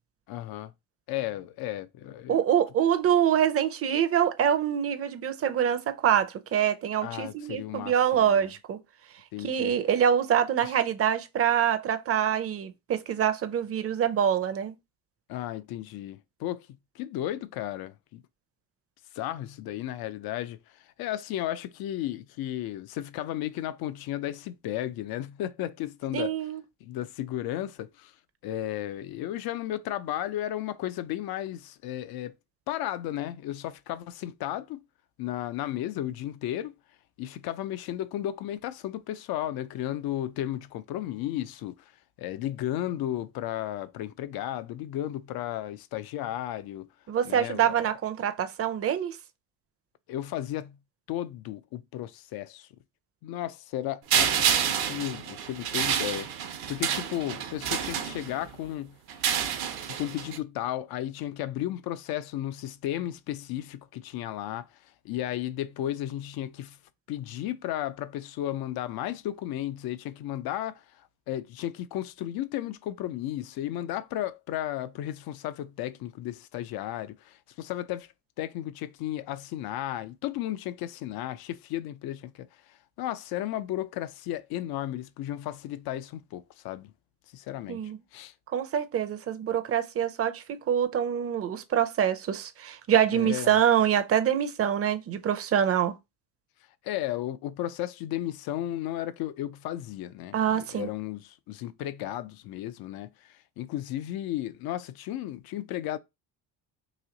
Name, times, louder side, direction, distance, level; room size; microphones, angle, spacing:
voice 1, 0.3-0.7 1.1-2.4 7.0-8.5 9.3-9.7 10.6-10.7 15.3-16.7 16.9-18.2 19.1-26.4 26.8-28.1 28.4-32.4 32.7-34.8 35.2-36.7 37.2-41.8 42.2-46.9 47.3-47.9 50.1-50.8 51.1-52.7 53.2-59.0 59.9-66.8 67.1-78.1 78.4-86.9 87.3-88.3 93.1-93.6 96.8-106.0, left 13 dB, 70° left, 0.5 m, -34 dB
voice 2, 2.3-8.8 9.4-14.7 26.1-26.6 47.1-49.2 87.7-88.0 88.5-95.9 100.3-100.9, right 9 dB, 40° right, 0.6 m, -25 dB
sound 1, 54.1-58.6 59.1-60.4, right 8 dB, 70° right, 0.8 m, -28 dB
3.1 x 2.7 x 3.8 m
cardioid pair, 95°, 38 cm